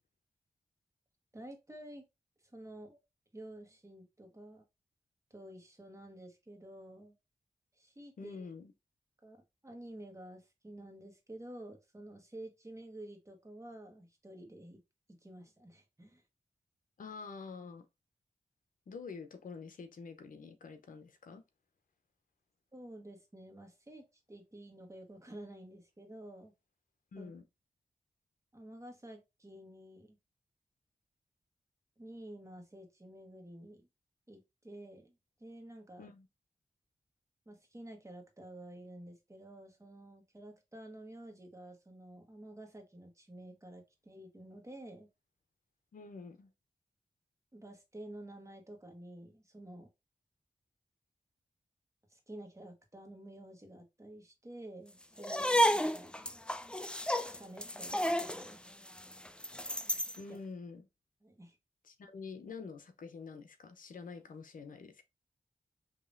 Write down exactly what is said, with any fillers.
大体、その、両親とかと一緒なんですけど、強いうて言うん。か、アニメが好きなんですけど、その聖地巡りとかは一人で行きましたね。ああ、どういうところに聖地巡りに行かれたんですか？そうですね。まあ、聖地って言っていいのかよくわからないんですけど、そのうん。尼崎に、に、まあ、聖地巡りに行って、で、なんか、うん。まあ、好きなキャラクターがいるんですけど、そのキャラクターの名字が、その尼崎の地名から来ているので、うん。バス停の名前とかに、その好きなキャラクターの名字があったりして、それをなんか試したりしてうやってん。ましたね。ちなみに何の作品なんですか？知らないかもしれないです。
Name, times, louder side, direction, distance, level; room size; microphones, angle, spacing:
voice 1, 1.3-2.1 2.5-3.0 3.3-4.6 5.3-7.1 7.8-8.5 9.2-14.8 15.1-16.2 22.7-26.5 27.2-27.3 28.5-30.2 32.0-33.9 34.3-36.1 37.5-45.1 47.5-49.9 52.1-56.1 57.3-58.6 60.3-60.4 61.2-61.6, right 1 dB, 20° right, 1.4 m, -50 dB
voice 2, 8.2-8.7 17.0-17.8 18.9-21.4 27.1-27.4 36.0-36.3 45.9-46.5 60.2-60.9 61.8-65.0, left 4 dB, 80° left, 0.7 m, -47 dB
sound 1, 55.2-60.2, equal, 5° left, 0.4 m, -32 dB
5.3 x 2.8 x 2.6 m
cardioid pair, 65°, 14 cm